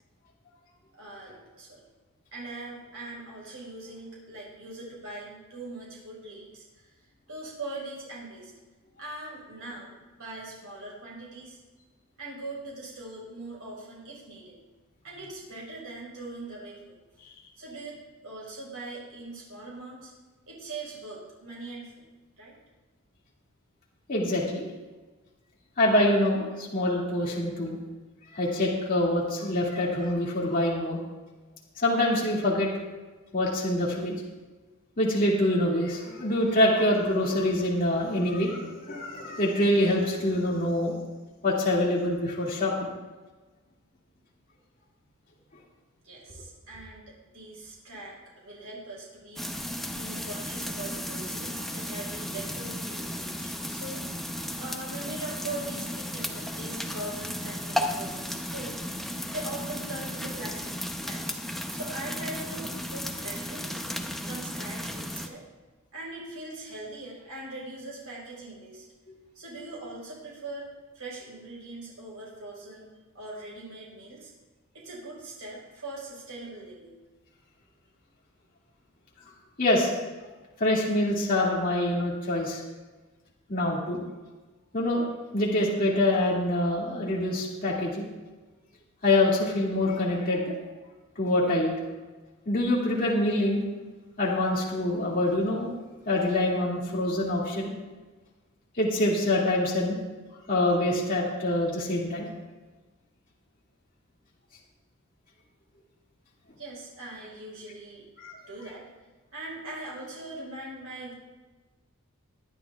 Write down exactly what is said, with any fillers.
uh, sorry. And I am, I am also using like used buying too much food leads to spoilage and waste. I am now buy smaller quantities and go to the store more often if needed. And it's better than throwing away food. So do you also buy in small amounts? It saves both money and food, right? Exactly. I buy, you know, small portion too. I check uh, what's left at home before buying more. Sometimes we forget what's in the fridge, which lead to, you know, waste. Do you track your groceries in uh, any way? It really helps to, you know, know what's available before shopping. Yes, and these track will help us to be more conscious about waste every leftover food. So, uh, many households in government and neighborhood states, they often turn to plastic snacks. So I try to cook healthy, some snacks instead, and it feels healthier and reduces packaging waste. So do you also prefer fresh ingredients over frozen or ready-made meals? It's a good step for sustainable living. Yes, fresh meals are my, you know, choice now too. You know, they taste better and uh, reduce packaging. I also feel more connected to what I eat. Do you prepare meal in advance to avoid, you know, uh, relying on frozen option? It saves uh, times and uh, waste at uh, the same time. Yes, I usually do that. And I also remind my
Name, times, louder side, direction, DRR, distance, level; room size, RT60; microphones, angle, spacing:
voice 1, 0.9-1.8 2.3-6.9 7.3-8.5 9.0-11.6 12.2-14.6 15.0-17.0 17.6-20.1 20.5-21.9 22.4-22.5 46.0-54.2 54.6-60.7 61.1-63.8 64.2-65.4 65.9-68.9 69.3-70.7 70.9-72.9 73.1-74.3 74.7-76.9 106.6-108.1 108.5-108.9 109.3-111.1, right 2 dB, 85° right, -4 dB, 4.7 m, -41 dB
voice 2, 24.1-24.7 25.8-27.8 28.3-31.0 31.8-32.7 33.3-34.1 35.0-41.0 41.4-42.9 69.1-69.2 79.6-79.9 80.6-82.6 83.5-84.0 84.7-85.1 85.3-88.1 89.0-90.6 91.2-91.7 92.5-93.6 94.2-95.7 96.1-97.7 98.8-100.0 100.5-102.3 108.2-108.4, left 1 dB, 40° left, -5 dB, 2.3 m, -25 dB
sound 1, 49.4-65.3, left 1 dB, ahead, 0.7 m, -34 dB
21.5 x 10.5 x 2.4 m, 1.2 s
head